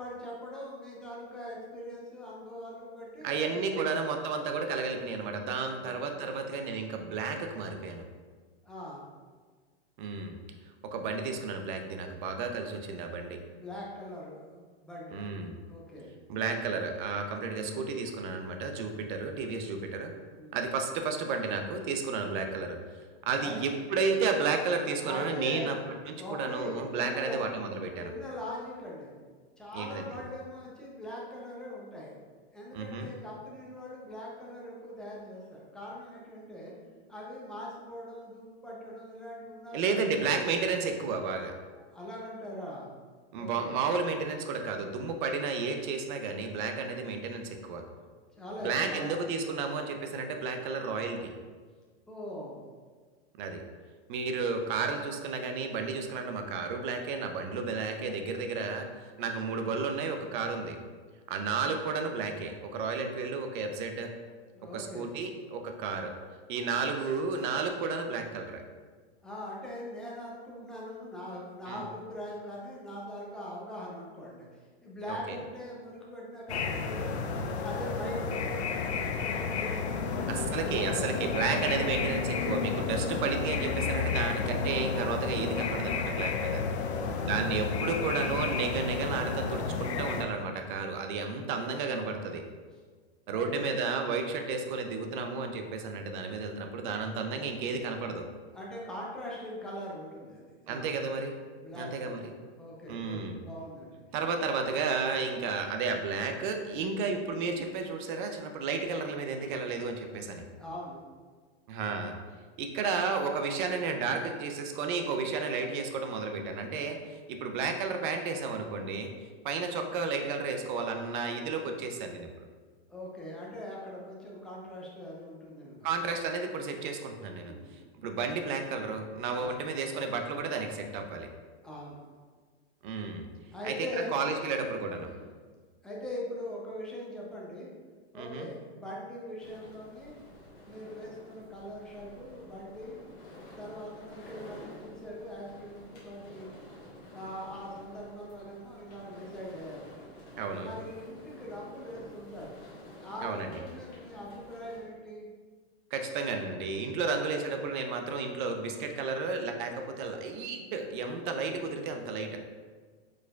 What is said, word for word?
అవన్నీ కూడా మొత్తం అంతా కూడా కలగలిపినాయి అనమాట. దాని తర్వాత తర్వాతగా నేను ఇంకా బ్లాక్‌కి మారిపోయాను. హ్మ్. ఒక బండి తీసుకున్నాను బ్లాక్‌ది. నాకు బాగా కలిసొచ్చింది ఆ బండి. బ్లాక్ కలర్ బండి. హ్మ్. ఓకే. బ్లాక్ కలర్ ఆహ్, కంప్లీట్‌గా స్కూటీ తీసుకున్నాననమాట. Jupiter, TVS Jupiter. అది ఫస్ట్ ఫస్ట్ బండి నాకు. తీసుకున్నాను బ్లాక్ కలర్. అది ఎప్పుడైతే ఆ బ్లాక్ కలర్ తీసుకున్నానో నేను అప్పటి నుంచి కూడాను బ్లాక్ అనేది వాడడం మొదలుపెట్టాను. చిన్న లాజిక్ అండి. చాలా ఏంటిదండి? బళ్ళేమో వచ్చి బ్లాక్ కలరే ఉంటాయి. హుహు. ఎందుకంటే కంపెనీల వాళ్ళు బ్లాక్ కలర్ ఎక్కువ తయారు చేస్తారు. కారణం ఏంటంటే అవి మాసిపోవడం, దుమ్ము పట్టడం ఇలాంటివి ఉన్నా కూడా లేదండి. బ్లాక్ మెయింటెనెన్స్ ఎక్కువ బాగా. అలాగంటారా? బ ఓకే. మామూలు మెయింటెనెన్స్ కూడా కాదు. దుమ్ము పడినా ఏది చేసినా గాని బ్లాక్ అనేది మెయింటెనెన్స్ ఎక్కువ. చాలా బ్లాక్ ఎక్కువ. ఎందుకు తీసుకున్నాము అని చెప్పేసనంటే బ్లాక్ కలర్ రాయల్టీ. ఓహ్! అది. మీరు కార్‌లు చూసుకున్నా గాని, బండి చూసుకున్నా మా కారు బ్లాకే, నా బండ్లు బ్లాకే. దగ్గర దగ్గర నాకు మూడు బళ్ళున్నాయి. ఒక కారుంది. ఆ నాలుగు కూడాను బ్లాకే. ఒక రాయల్ ఎన్‌ఫీల్డ్, ఒక ఎఫ్‌జెడ్, ఒక ఓకే. స్కూటీ, ఒక కారు. ఈ నాలుగు, నాలుగు కూడాను బ్లాక్ కలరే. ఆ! అంటే నేననుకుంటున్నాను నా నా హ్మ్. అభిప్రాయం కానీ, నా తాలూకా అవగాహన అనుకోండి. ఈ బ్లాక్ ఓకే. అంటే మురికి పట్టినా కనిపించదు. అదే వైట్ అయితే అస్సలకి, అస్సలకి బ్లాక్ అనేది మెయింటెనెన్స్ ఎక్కువ. మీకు డస్ట్ పడింది అని చెప్పేసనంటే దానికంటే తర్వాతగా ఏది కనపడదనమాట బ్లాక్ మీద. దాన్ని ఎప్పుడు కూడాను నిగ నిగలాడుతా తుడుచుకుంటా ఉండాలనమాట కారు. అది ఎంత అందంగా కనపడతది. రోడ్డు మీద వైట్ షర్ట్ ఏసుకొని దిగుతున్నాము అని చెప్పేసనంటే దాని మీద ఎళ్తున్నప్పుడు దానంత అందంగా ఇంకేది కనపడదు. అంటే కాంట్రాస్టింగ్ కలర్ ఉంటుందది. ఆ! అంతే గదా మరి! బ్లాక్ అంతేగా మరి. కలర్. ఓకే. గుడ్. హ్మ్. బావుందండి. తర్వాత తర్వాతగా ఇంకా అదే ఆ బ్లాక్ ఇంకా ఇప్పుడు మీరు చెప్పారు చూసారా చిన్నప్పుడు లైట్ కలర్‌ల మీద ఎందుకెళ్ళలేదు అని చెప్పేసని. అవును. ఆ! ఇక్కడ ఒక విషయాన్ని నేను డార్క్ చేసేసుకొని, ఇంకో విషయాన్ని లైట్ చేసుకోవడం మొదలుపెట్టాను. అంటే ఇప్పుడు బ్లాక్ కలర్ ప్యాంట్ ఏసామనుకోండి, పైన చొక్కా లైట్ కలర్ ఏసుకోవాలన్న ఇదిలోకొచ్చేసాను నేనిప్పుడు. ఓకే. అంటే అక్కడ కొంచెం కాంట్రాస్ట్ అది ఉంటుందనమాట. కాంట్రాస్ట్ అనేది ఇప్పుడు సెట్ చేసుకుంటున్నాను నేను. ఇప్పుడు బండి బ్లాక్ కలరు, నా ఒంటి మీద ఏసుకునే బట్టలు కూడా దానికి సెట్ అవ్వాలి. అవును. హ్మ్. అయితే అయితే ఇక్కడ కాలేజ్‌కెళ్ళేటప్పుడు కూడాను. అయితే ఇప్పుడు ఒక విషయం చెప్పండి. హుహు. ఓకే. బండి విషయంలోని మీరు వేసుకున్న కలర్ షర్టు, బండి తర్వాతనేమో ఇవన్నీ చూసారు. యాక్సిడెంట్ వాటి ఆహ్, ఆ సందర్భంలోనేమో ఇలా డిసైడ్ అయ్యారు. అవును. మరి ఇంటికి రంగులు వేస్తుంటారు. ఆ అవునండి. విషయం మీద మీ అభిప్రాయం ఏంటి? ఖచ్చితంగానండి. ఇంట్లో రంగులేసేటప్పుడు నేను మాత్రం ఇంట్లో బిస్కెట్ కలరు లేకపోతే లైట్ ఎంత లైట్ కుదిరితే అంత లైట్.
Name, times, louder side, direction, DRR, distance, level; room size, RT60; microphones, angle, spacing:
voice 1, 0.0-3.9 5.7-6.4 8.6-9.0 10.8-10.9 13.5-15.2 15.6-16.1 20.4-20.6 23.4-23.6 25.0-25.7 26.1-27.4 28.0-29.1 29.6-32.1 32.5-36.7 37.1-40.2 41.8-42.9 43.3-43.8 48.4-49.2 52.1-52.6 64.5-65.1 69.2-77.3 77.6-81.4 86.7-87.9 93.3-93.8 98.5-101.0 101.6-102.2 102.6-104.0 110.6-111.0 122.9-126.0 127.4-127.8 129.3-129.6 131.6-132.0 133.5-134.2 135.1-135.2 135.8-137.7 138.1-140.1 140.6-143.0 143.4-146.6 147.1-150.1 150.6-152.6 153.0-155.3, left 1 dB, ahead, -5 dB, 0.6 m, -42 dB
voice 2, 3.2-8.0 10.0-10.3 10.8-13.4 15.1-15.6 16.3-20.1 20.5-22.8 23.3-25.8 26.1-28.1 29.7-30.1 32.7-33.1 39.7-41.5 43.3-47.8 48.6-51.3 53.4-53.6 54.1-58.9 59.2-60.8 61.3-64.1 64.7-66.1 66.5-68.6 71.7-71.8 75.1-75.4 78.1-78.2 80.3-86.6 87.2-92.4 93.3-98.2 100.7-101.3 101.8-102.3 102.9-103.4 104.1-110.4 111.7-112.1 112.6-119.1 119.4-122.3 125.8-127.5 128.0-131.3 132.8-133.3 133.6-135.1 138.1-138.5 150.3-150.7 153.2-153.5 155.9-162.4, right 4 dB, 50° right, 5 dB, 0.6 m, -32 dB
sound 1, 76.5-90.2, left 5 dB, 85° left, 0.6 m, -32 dB
sound 2, 139.4-154.8, left 1 dB, 30° left, 1.3 m, -50 dB
4.8 x 4.3 x 2.3 m, 1.5 s
hypercardioid pair, 140°, 32 cm